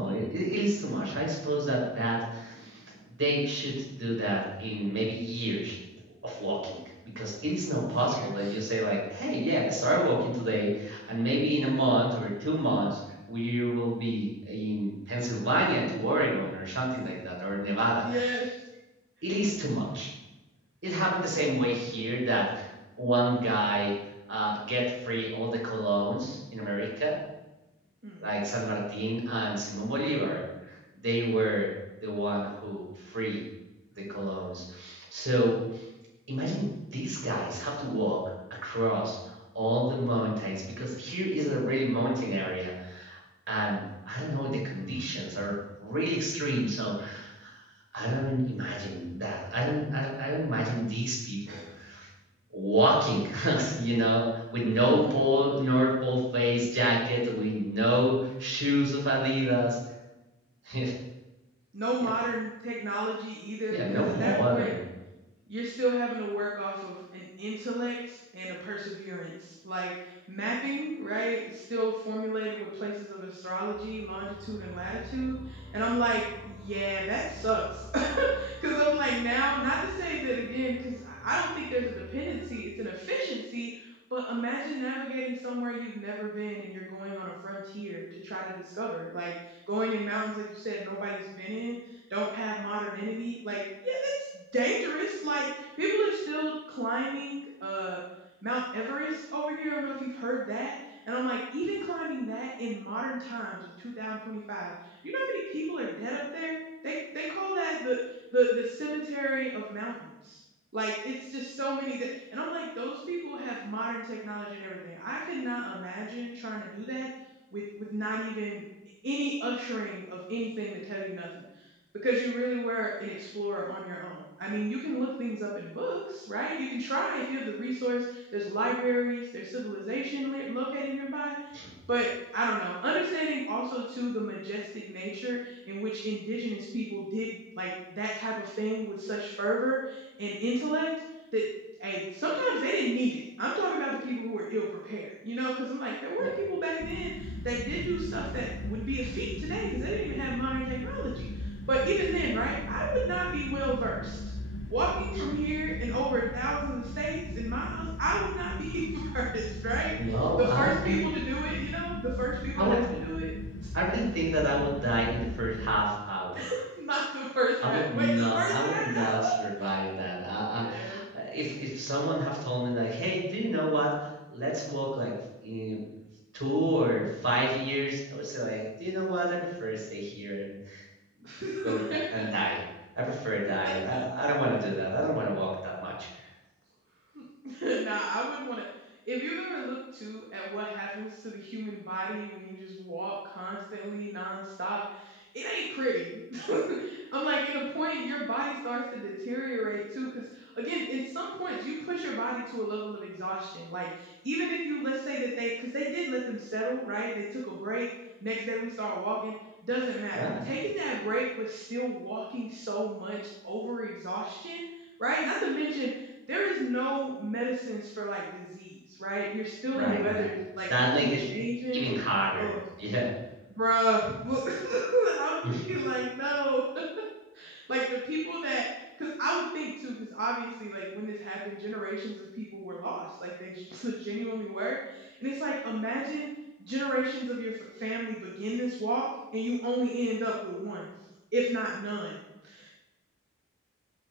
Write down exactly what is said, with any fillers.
it, it is too much. I suppose that that they should do that in maybe years of walking, because it is not possible that you say like, hey, yeah, start walking today, and maybe in a month or two months we will be in Pennsylvania to Oregon or something like that, or Nevada. Yeah, It is too much. It happened the same way here, that one guy uh, get free all the colognes in America, like San Martin and Simon Bolivar. They were the one who freed the colognes. So imagine these guys have to walk across all the mountains, because here is a really mountain area, and I don't know, the conditions are really extreme. So I don't imagine that. I don't. I don't, I don't imagine these people walking, you know, with no pole, North Pole face jacket, with no shoes of Adidas. Yeah, no modern technology either, no because at that point water. you're still having to work off of an intellect and a perseverance. Like mapping, right? It's still formulated with places of astrology, longitude and latitude. And I'm like, yeah, that sucks. Cause I'm like, now, not to say that again, because I don't think there's a dependency, it's an efficiency. But imagine navigating somewhere you've never been and you're going on a frontier to try to discover. Like going in mountains, like you said, nobody's been in, don't have modernity. Like, yeah, that's dangerous. Like people are still climbing uh Mount Everest over here. I don't know if you've heard that. And I'm like, even climbing that in modern times of two thousand twenty-five, you know how many people are dead up there? They they call that the the the cemetery of mountains. Like it's just so many that, and I'm like, those people have modern technology and everything. I could not imagine trying to do that with with not even any ushering of anything to tell you nothing, because you really were an explorer on your own. I mean, you can look things up in books, right? You can try if you have the resource. There's libraries, there's civilization li- located nearby. But I don't know. Understanding also too the majestic nature in which indigenous people did like that type of thing with such fervor and intellect that, hey, sometimes they didn't need it. I'm talking about the people who were ill prepared, you know, because I'm like, there were Yeah. people back then that did do stuff that would be a feat today because they didn't even have modern technology. But even then, right, I would not be well versed. Walking from here and over thousands of states and miles, I would not be versed, right? No, The I, first people to do it, you know, the first people I to would. have to do it, I really think that I would die in the first half hour. not the first I round. would Wait, the not. I first would round? not survive that. I, Yeah. I, if if someone have told me like, hey, do you know what? Let's walk like in two or five years. I would say like, do you know what? I prefer stay here and go and die. I prefer die. I, I don't want to do that. I don't want to walk that much. Nah, I wouldn't want to. If you've ever looked too at what happens to the human body when you just walk constantly, nonstop, it ain't pretty. I'm like, in a point, your body starts to deteriorate too. Because again, in some points, you push your body to a level of exhaustion. Like, even if you, let's say that they, because they did let them settle, right? They took a break. Next day, we start walking. Doesn't matter. Yeah. Taking that break, but still walking so much over exhaustion, right? Not to mention, there is no medicines for like disease, right? You're still in Right, weather, right. like That make it changing. even harder. Oh, Yeah. bruh. I'm thinking like, no, like the people that, because I would think too, because obviously like when this happened, generations of people were lost, like they g- genuinely were. And it's like, imagine generations of your f- family begin this walk and you only end up with one, if not none.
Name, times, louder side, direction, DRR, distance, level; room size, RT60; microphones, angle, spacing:
voice 1, 0.0-5.8 6.2-13.0 13.3-18.2 19.2-20.1 20.8-23.9 24.3-27.2 28.2-31.7 32.0-33.4 34.1-35.9 36.3-38.2 38.6-43.2 43.5-47.5 47.9-52.1 52.5-59.8 60.6-60.9 62.0-62.1 63.7-64.8 131.5-131.7 146.2-146.3 160.0-161.0 162.6-162.8 163.7-166.4 167.6-175.1 175.4-175.8 176.3-180.8 181.6-181.8 182.1-182.6 183.0-186.3 210.1-210.4 219.7-220.3 220.7-221.2 221.7-222.5 222.8-223.1, right 1 dB, 80° right, -3 dB, 6.2 m, -29 dB
voice 2, 7.9-8.3 18.0-18.5 28.0-28.3 51.5-51.9 54.7-55.1 61.7-64.7 65.5-94.3 94.5-98.0 98.4-110.4 110.7-117.1 117.5-118.6 119.0-121.7 122.0-131.6 131.9-137.7 138.0-140.9 141.3-141.4 141.8-154.2 154.7-163.3 166.3-169.7 170.5-171.0 171.4-171.5 181.2-182.2 183.4-183.7 187.1-207.9 208.2-209.3 209.6-220.7 221.3-221.8 222.3-222.6 223.5-226.8 227.3-236.3 236.6-240.9 241.3-242.2 242.4-242.7, right 1 dB, 60° right, -3 dB, 2.2 m, -32 dB
sound 1, 73.7-82.6, left 1 dB, 10° right, 5.9 m, -46 dB
sound 2, 146.8-165.8, left 1 dB, 85° left, 0.9 m, -38 dB
19.0 x 8.7 x 4.8 m, 0.96 s
head